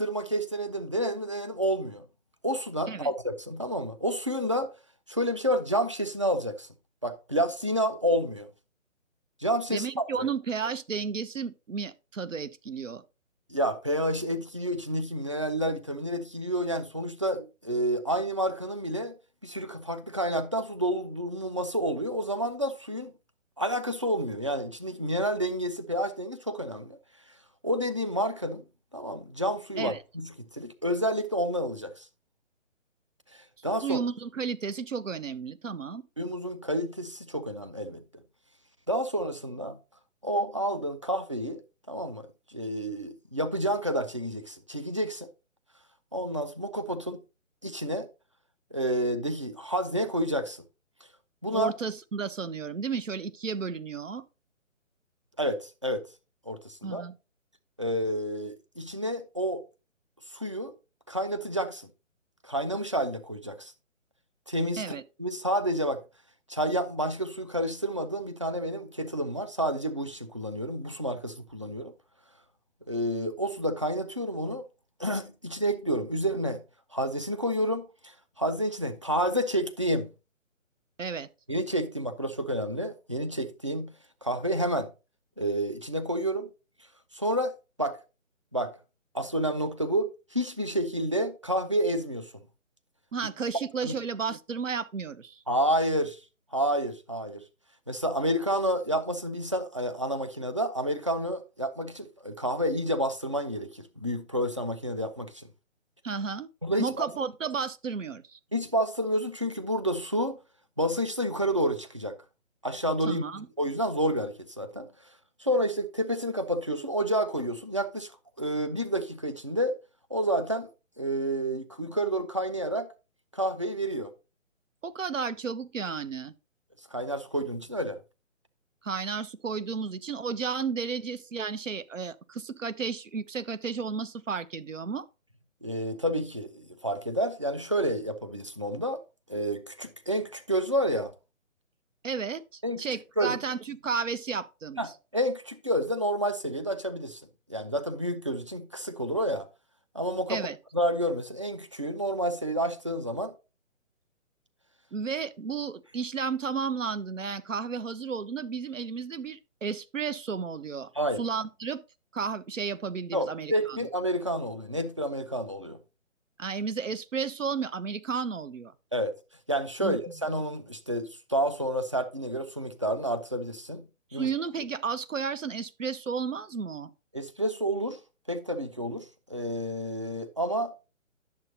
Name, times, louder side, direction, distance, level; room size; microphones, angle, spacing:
voice 1, 0.0-2.0 2.4-4.7 5.1-6.7 7.0-8.5 9.4-10.1 13.5-19.1 19.4-23.1 23.6-27.0 27.6-28.6 28.9-32.1 33.3-34.0 36.2-38.0 38.9-39.8 40.2-41.6 41.9-45.3 46.1-47.2 47.6-48.1 48.7-50.6 51.4-51.7 55.4-56.0 56.5-57.0 57.8-59.6 60.3-60.7 61.1-61.9 62.4-63.7 64.5-66.0 66.5-71.9 72.9-74.6 75.0-76.6 76.9-80.1 81.5-83.9 84.2-84.9 85.4-86.5 87.1-87.5 87.8-88.0 88.5-88.7 89.1-92.3 93.8-93.9 95.5-96.2 96.5-97.4 97.9-105.5 106.6-107.1 108.5-110.4 110.8-112.2 112.6-113.2 113.6-114.9 115.4-118.1 118.4-119.8 120.1-120.7 121.0-122.9 123.3-124.1 126.9-128.0 135.6-139.0 139.3-141.1 142.6-142.8 143.2-143.4 144.8-144.9 145.1-147.2 147.5-149.5 149.9-150.5 150.7-153.3 161.0-161.2 163.1-165.8 168.9-169.1 169.5-173.8 174.1-174.3 177.1-178.0 178.3-180.7, equal, 25° right, 0.4 m, -29 dB
voice 2, 9.7-13.0 29.8-30.0 33.8-36.0 51.5-54.2 56.8-57.1 64.8-65.0 81.0-81.3 93.1-95.4 106.0-106.5 106.8-108.4 113.1-113.5 124.8-126.3 128.8-135.1 142.0-144.8 150.3-150.6 154.9-160.9 161.2-161.8 162.1-163.8 166.4-168.7 169.8-170.0 174.1-176.9, right 6 dB, 70° right, 0.7 m, -33 dB
10.5 x 7.1 x 2.7 m
figure-of-eight pair, 145°, 39 cm